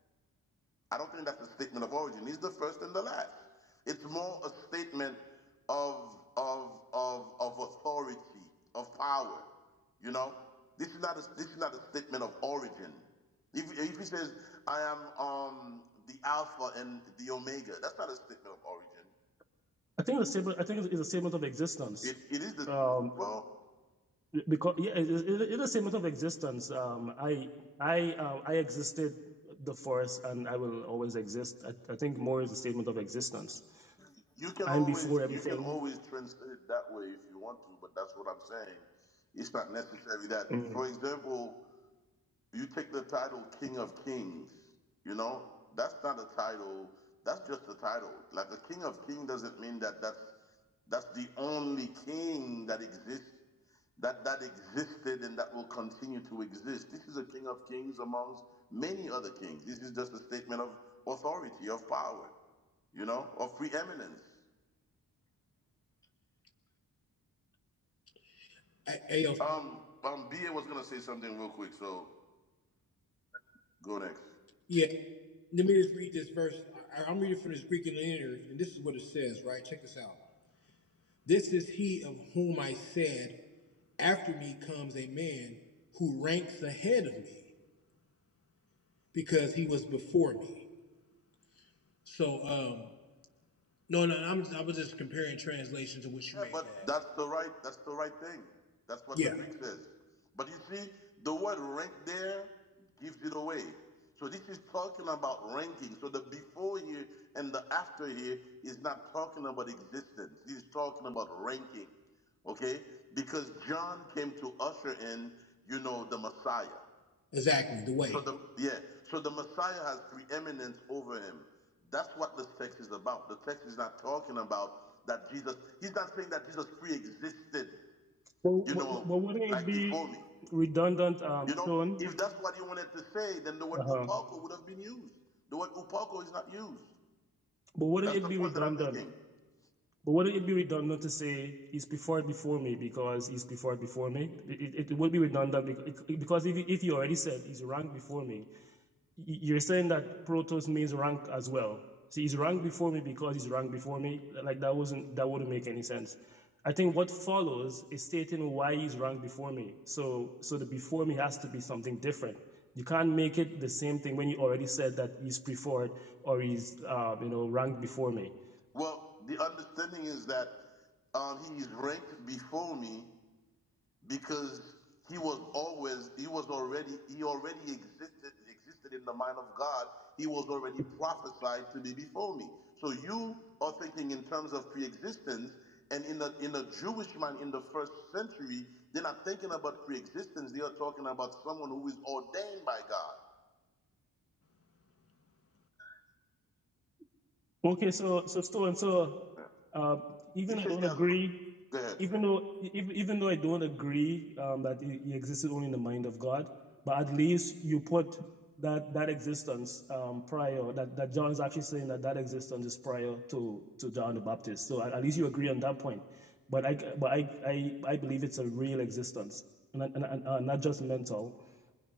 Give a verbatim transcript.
I don't think that's a statement of origin. He's the first and the last. It's more a statement of, of, of, of authority, of power, you know? This is not a, this is not a statement of origin. If, if he says, I am um, the Alpha and the Omega, that's not a statement of origin. I think, the statement, I think it's a statement of existence. It, it is the, um, well... Because, yeah, it, it, it is a statement of existence. Um, I, I, uh, I existed the Force, and I will always exist. I, I think more is a statement of existence. You can, I'm always, before everything. You can always translate it that way if you want to, but that's what I'm saying. It's not necessary that. Mm-hmm. For example, you take the title King of Kings, you know, that's not a title, that's just a title. Like a King of Kings doesn't mean that that's, that's the only king that exists, that, that existed and that will continue to exist. This is a King of Kings amongst many other kings. This is just a statement of authority, of power, you know, of preeminence. Hey, yo. Um, um, B A was gonna say something real quick, so go next. Yeah, let me just read this verse. I'm reading from this Greek and Linear, and this is what it says. Right, check this out. This is he of whom I said, after me comes a man who ranks ahead of me, because he was before me. So, um, no, no, I'm, I was just comparing translation to what you yeah, made. But that. that's the right, that's the right thing. That's what yeah. the Greek says. But you see, the word rank there gives it away. So this is talking about ranking. So the before here and the after here is not talking about existence. He's talking about ranking, okay? Because John came to usher in, you know, the Messiah. Exactly, the way. So the, yeah, so the Messiah has preeminence over him. That's what this text is about. The text is not talking about that Jesus, he's not saying that Jesus pre-existed. Well, you know, well, wouldn't it like be redundant, um, you know, Stone? If that's what he wanted to say, then the word uh-huh. upako would have been used. The word upako is not used. But wouldn't that's it be redundant? But wouldn't it be redundant to say he's before before me because he's before before me? It, it, it would be redundant because, because if, if you already said he's ranked before me, you're saying that protos means rank as well. So he's ranked before me because he's ranked before me. Like that wasn't that wouldn't make any sense. I think what follows is stating why he's ranked before me. So, so the before me has to be something different. You can't make it the same thing when you already said that he's preferred or he's, uh, you know, ranked before me. Well, the understanding is that um, he's ranked before me because he was always, he was already, he already existed, existed in the mind of God. He was already prophesied to be before me. So you are thinking in terms of pre-existence. And in the in the Jewish mind in the first century, they're not thinking about pre-existence. They are talking about someone who is ordained by God. Okay, so so Stone, so uh, even though I don't agree, even though even, even though I don't agree um, that he existed only in the mind of God, but at least you put that that existence um, prior, that, that John is actually saying that that existence is prior to, to John the Baptist. So at, at least you agree on that point. But I but I I, I believe it's a real existence, and, and, and uh, not just mental.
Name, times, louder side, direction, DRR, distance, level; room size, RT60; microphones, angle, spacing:
voice 1, 0.9-3.4 3.9-5.2 5.7-8.5 8.7-9.5 10.0-10.4 10.8-13.0 13.5-19.1 22.0-22.7 23.2-23.4 34.0-38.8 39.3-41.6 42.5-44.6 45.0-47.0 47.2-50.3 50.9-53.3 54.0-58.4 58.7-62.3 62.9-64.3 69.4-72.1 73.8-74.3 96.3-98.5 98.9-99.9 100.3-102.5 102.8-103.8 104.2-111.9 112.4-116.8 118.1-121.4 121.8-124.8 125.0-127.8 128.6-129.0 129.5-130.2 131.5-131.7 132.0-135.1 135.5-136.9 138.0-139.1 168.7-170.6 171.1-173.1 174.0-174.7 175.0-179.9 180.2-193.2 195.8-196.0 199.4-199.5 200.5-201.1 201.7-202.0, left 1 dB, 10° left, 6 dB, 1.4 m, -40 dB
voice 2, 20.1-22.1 22.7-23.1 24.3-27.5 27.8-29.2 29.4-33.9 34.7-35.7 40.5-40.8 128.4-129.9 130.5-132.0 133.7-134.1 137.7-139.0 140.0-148.4 149.2-151.8 152.1-162.4 162.7-168.3 197.6-199.1 199.7-200.0 200.3-201.3 202.0-206.5 206.8-208.1 208.6-219.4 219.7-221.3, right 1 dB, 10° right, 3 dB, 1.0 m, -33 dB
voice 3, 68.9-69.4 74.7-74.9 75.5-80.1 81.3-83.3 84.0-85.6 85.9-87.3 89.1-90.5 92.1-92.9 93.9-96.9 99.1-99.3 117.3-118.2, left 4 dB, 40° left, 5 dB, 1.1 m, -33 dB
24.5 x 20.5 x 5.5 m, 1.2 s
wide cardioid pair, 100°, 37 cm